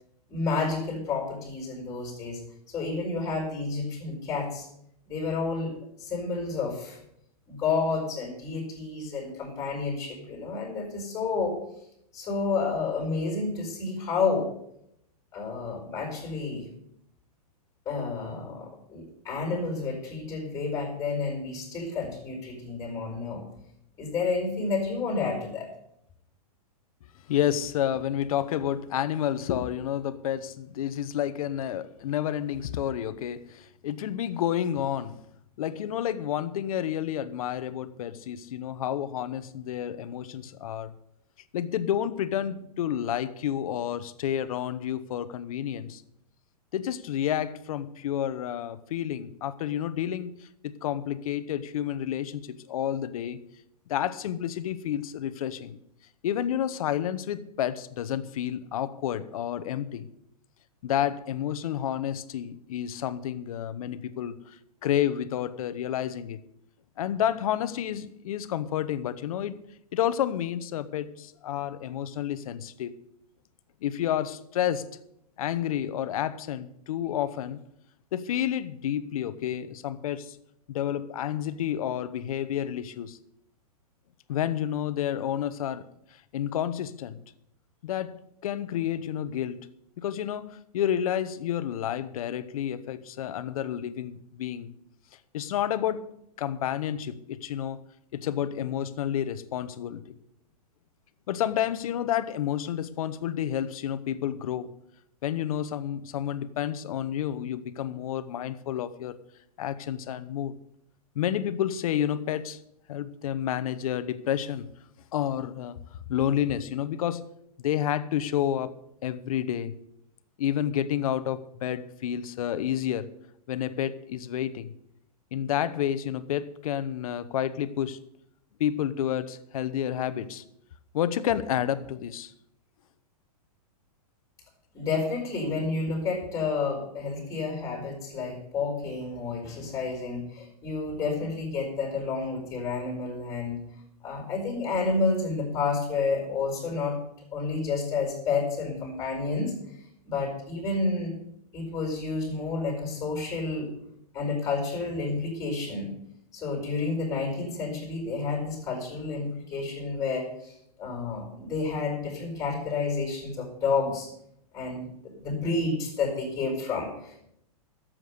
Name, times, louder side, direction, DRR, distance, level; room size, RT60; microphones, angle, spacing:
voice 1, 0.3-2.4 2.7-4.7 5.1-7.0 7.5-11.6 12.1-14.5 15.3-16.7 17.8-23.4 24.0-25.7 134.7-143.6 144.0-147.0 147.3-149.5 150.0-151.2 151.5-153.7 154.1-155.9 156.3-164.1 164.5-167.2, left 4 dB, 15° left, 1 dB, 4.8 m, -30 dB
voice 2, 27.3-35.3 35.6-40.9 41.5-46.0 46.7-53.4 53.9-55.8 56.2-60.1 60.8-66.4 67.0-69.6 69.9-73.0 73.8-74.9 75.4-77.6 78.1-80.4 80.7-83.2 84.3-85.8 86.1-87.2 87.8-89.7 90.0-94.7 95.3-96.1 96.4-97.8 98.1-100.1 101.3-104.7 105.2-109.2 109.6-110.6 111.1-112.6 112.9-114.7 115.1-115.8 116.1-117.2 117.6-118.7 119.0-119.7 120.4-123.1 123.5-124.7 125.3-128.0 128.6-130.4 130.9-132.3, left 10 dB, 65° left, 13 dB, 1.0 m, -30 dB
11.5 x 7.7 x 8.1 m, 0.75 s
hypercardioid pair, 135°, 20 cm